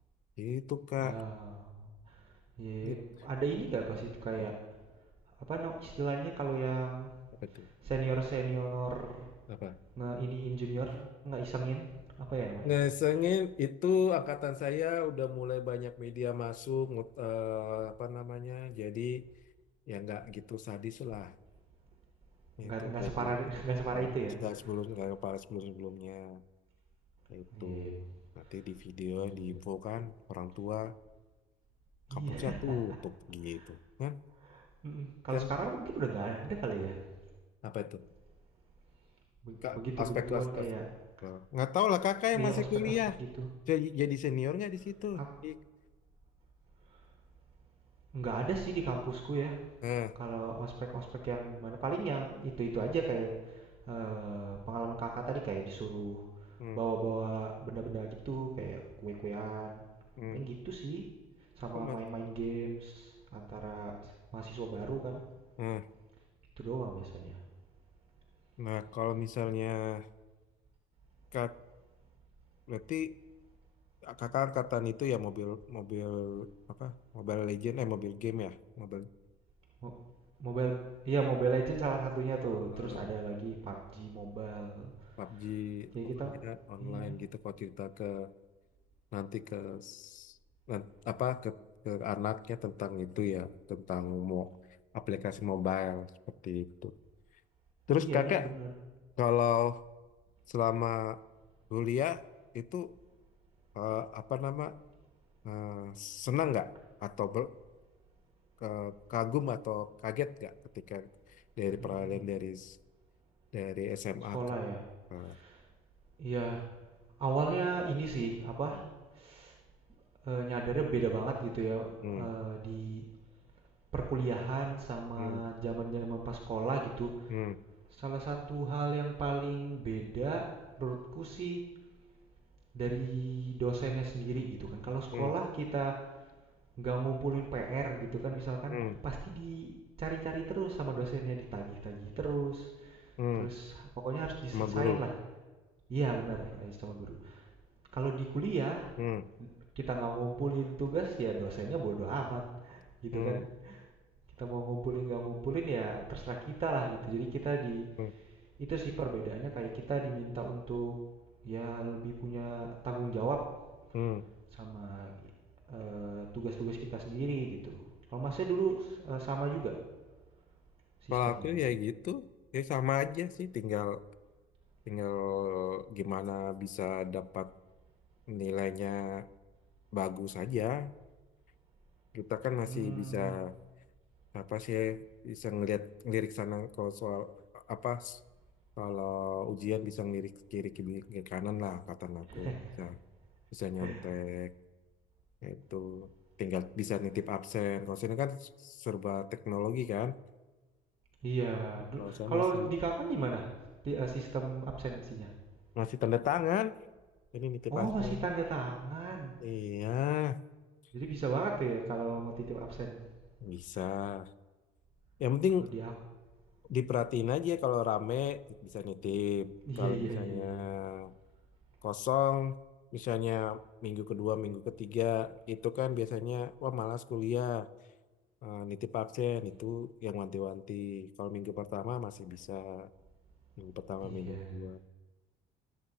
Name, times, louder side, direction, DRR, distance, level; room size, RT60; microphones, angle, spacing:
voice 1, 0.4-1.2 2.8-3.0 7.4-7.7 9.5-9.8 12.6-19.2 19.9-21.3 22.6-23.3 24.0-24.1 24.4-26.4 27.3-28.1 28.4-30.9 32.1-34.2 35.3-35.5 37.6-38.0 39.6-40.7 41.2-43.2 43.7-45.6 49.8-50.1 56.6-56.8 60.2-60.5 61.7-62.0 65.6-65.9 68.6-70.1 71.3-71.5 72.7-73.2 74.0-76.5 76.8-79.1 82.7-83.1 85.2-85.9 86.4-88.3 89.1-90.4 90.7-91.6 91.8-94.5 94.9-96.1 96.4-96.9 97.9-98.5 99.2-99.8 100.5-101.2 101.7-102.2 102.5-102.9 103.7-104.8 105.4-106.7 107.0-107.5 108.6-110.5 110.9-111.1 111.6-112.8 113.5-114.4 115.1-115.4 122.0-122.3 125.2-125.4 127.3-127.6 132.9-133.0 135.1-135.3 138.7-139.0 143.2-143.5 144.5-145.0 149.0-149.3 153.1-153.5 158.0-158.1 163.9-164.3 171.1-172.3 172.5-174.0 174.9-177.5 178.3-179.3 179.9-181.0 182.1-183.5 184.3-188.2 188.8-193.0 193.5-194.5 195.4-196.1 196.4-200.2 202.0-202.7 205.8-206.8 207.3-208.3 209.4-210.4 213.4-214.3 215.2-215.7 216.7-221.1 221.8-222.6 222.9-227.7 228.4-232.9 233.6-234.8, left 10 dB, 50° left, 18 dB, 0.4 m, -35 dB
voice 2, 1.0-2.2 2.6-4.5 5.5-7.1 7.5-9.3 10.0-11.9 12.2-12.7 22.6-24.4 27.5-28.0 28.5-28.6 32.1-32.8 33.5-33.7 34.5-37.0 39.4-40.8 42.3-43.0 43.4-43.5 45.1-45.3 48.1-49.6 50.2-56.5 56.7-59.8 60.3-61.1 61.6-65.2 66.6-67.4 79.8-79.9 80.4-80.8 81.0-85.5 85.9-86.3 86.8-87.2 97.9-98.7 111.8-112.3 114.3-114.8 115.2-115.6 116.2-116.6 117.2-118.8 119.1-119.6 120.2-123.0 123.9-127.4 127.9-130.5 130.8-131.6 132.7-136.2 136.8-138.8 139.0-145.1 145.9-147.5 147.9-148.9 149.8-153.9 154.4-157.9 158.1-158.2 158.6-161.0 161.4-163.5 164.5-165.3 165.7-167.8 168.1-169.8 171.0-171.5 182.7-183.4 192.3-192.8 193.8-194.1 201.2-203.5 203.8-205.3 207.7-209.3 210.9-213.0 213.7-213.9 215.7-215.9 219.7-220.7 234.0-234.7, right 4 dB, 35° right, 3 dB, 0.9 m, -36 dB
14.0 x 7.2 x 2.8 m, 1.2 s
cardioid pair, 110°, 17 cm